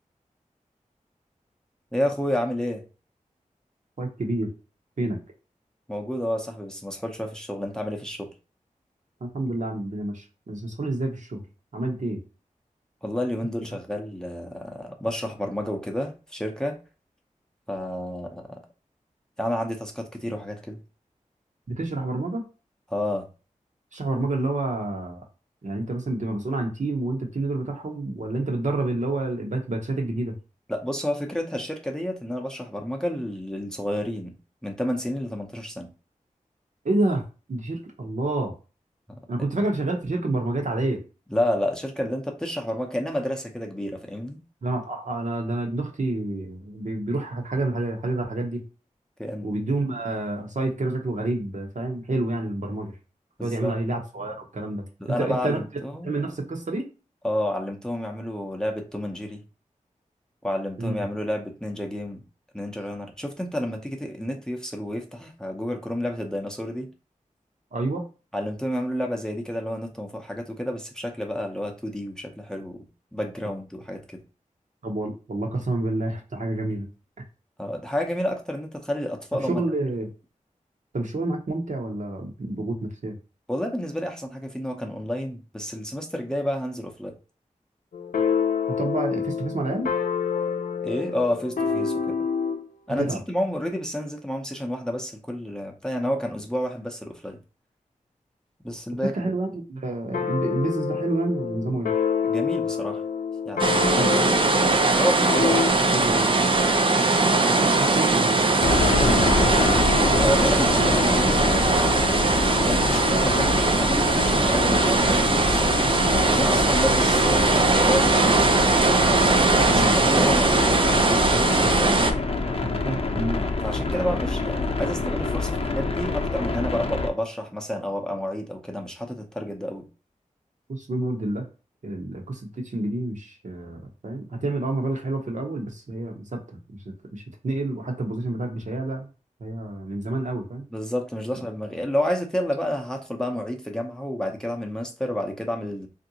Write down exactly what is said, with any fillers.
ايه يا اخويا عامل ايه؟ وقت كبير. فينك؟ موجود اهو يا صاحبي، بس مسحول شويه في الشغل. انت عامل ايه في الشغل؟ الحمد لله، عم الدنيا ماشيه. بس مسؤول ازاي في الشغل؟ عملت ايه؟ والله اليومين دول شغال، آه، بشرح برمجه وكده في شركه. ف يعني عندي تاسكات كتير وحاجات كده. بتشرح برمجه؟ اه. بتشرح برمجه اللي هو يعني انت مثلا بتبقى مسؤول عن تيم وانت التيم ليدر بتاعهم، ولا انت بتدرب اللي هو البات- الباتشات الجديده؟ لا بص، هو فكرتها الشركه ديت ان انا بشرح برمجه للصغيرين من ثماني سنين ل تمنتاشر سنه. ايه ده؟ دي شركه الله! انا كنت فاكر شغال في شركه برمجات عاديه. لا لا، شركه اللي انت بتشرح برمجه كانها مدرسه كده كبيره، فاهمني؟ لا، انا ده انا ابن اختي بي- بيروح حاجه من حاجه حاجه زي الحاجات دي. كان وبيديهم آه، سايت كده شكله غريب، فاهم؟ حلو يعني البرمجه. يقعد يعملوا عليه بالظبط. لعب صغيره والكلام ده. انت انا بقى انت علمتهم. بتعمل نفس القصه دي؟ اه، علمتهم يعملوا لعبه توم اند جيري، وعلمتهم امم. يعملوا لعبة نينجا جيم، نينجا رانر. شفت انت لما تيجي ت- النت يفصل ويفتح جوجل كروم لعبة الديناصور دي؟ ايوه. علمتهم يعملوا لعبة زي دي كده، اللي هو نط من فوق حاجات وكده، بس بشكل بقى اللي هو تو دي وبشكل حلو، باك جراوند وحاجات كده. طب وال- والله قسما بالله ده حاجه جميله. اه، دي حاجة جميلة أكتر إن أنت تخلي طب الأطفال هم شغل اللي. طب الشغل معاك ممتع ولا ضغوط نفسيه؟ والله بالنسبة لي أحسن حاجة فيه إن هو كان أونلاين، بس السمستر الجاي بقى هنزل أوفلاين. هتقعد بقى فيس تو فيس مع العيال؟ إيه، اه، فيس تو فيس وكده. أنا نزلت جدع. معاهم أوريدي، بس أنا نزلت معاهم سيشن واحدة بس لكل بتاع، يعني هو كان أسبوع واحد بس الأوفلاين، بس طب الباقي شركه كان حلوه يعني ال- الب- البيزنس ده حلو يعني ولا نظامه ايه؟ جميل بصراحة. يعني هو بطولات. اه، فاهم قصدك. يعني انت شوف لما كان اكيد بتشوف حاجه من الاونلاين، وانا اصلا بدرس آه، برامج ماشين ليرنينج والجوريزمز والكلام ده. مم. فعشان كده بقى مش يعني عايز استغل الفرصه في الحاجات دي اكتر من ان انا بقى ببقى بشرح مثلا او ابقى معيد او كده. مش حاطط التارجت ده قوي. بص، بما يرضي الله، ال- قصه التيتشنج دي مش آه، فاهم، هتعمل اه مبالغ حلوه في الاول، بس هي ثابته، مش هت- مش هتتنقل، وحتى البوزيشن بتاعك مش هيعلى. هي من زمان قوي، فاهم؟ بالظبط، مش داخله دماغي. اللي هو عايز يلا بقى هدخل بقى معيد في جامعه، وبعد كده اعمل ماستر، وبعد كده اعمل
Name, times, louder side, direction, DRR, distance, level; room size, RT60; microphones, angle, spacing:
voice 1, 1.9-2.8 5.9-8.3 13.0-16.8 17.7-18.6 19.4-20.8 22.9-23.3 30.7-34.3 34.6-35.9 39.1-39.2 41.3-44.4 49.2-49.5 53.4-53.7 55.0-56.2 57.2-59.4 60.4-62.2 62.5-66.9 68.3-72.8 73.1-74.2 77.6-79.6 83.5-87.2 90.8-92.2 92.9-97.4 98.6-99.1 102.2-103.0 103.5-104.1 104.9-106.5 110.2-112.2 112.6-115.9 116.3-118.2 118.9-119.3 119.7-121.9 123.6-129.9 140.7-145.9, left 1 dB, 5° left, 3 dB, 0.7 m, -30 dB
voice 2, 4.0-4.5 5.0-5.2 9.2-11.4 11.7-12.2 21.7-22.4 23.9-25.2 25.6-30.3 36.8-38.5 39.3-41.0 44.6-48.6 49.4-52.9 53.4-55.6 56.0-56.9 60.8-61.0 67.7-68.0 74.8-76.9 79.3-80.1 80.9-83.1 88.7-89.9 93.0-93.2 99.0-101.9 103.9-104.1 105.9-106.6 107.6-109.3 119.7-119.9 122.6-123.4 130.7-131.5 131.8-136.4 137.1-139.1 139.4-140.6, right 2 dB, 65° right, 1 dB, 0.9 m, -28 dB
sound 1, 87.9-92.6 100.1-105.7, left 6 dB, 90° left, 0.6 m, -27 dB
sound 2, 103.6-122.1, right 3 dB, 40° right, 0.5 m, -20 dB
sound 3, 108.6-127.1, left 3 dB, 45° left, 0.5 m, -26 dB
3.5 x 2.6 x 2.8 m, 0.33 s
wide cardioid pair, 60°, 14 cm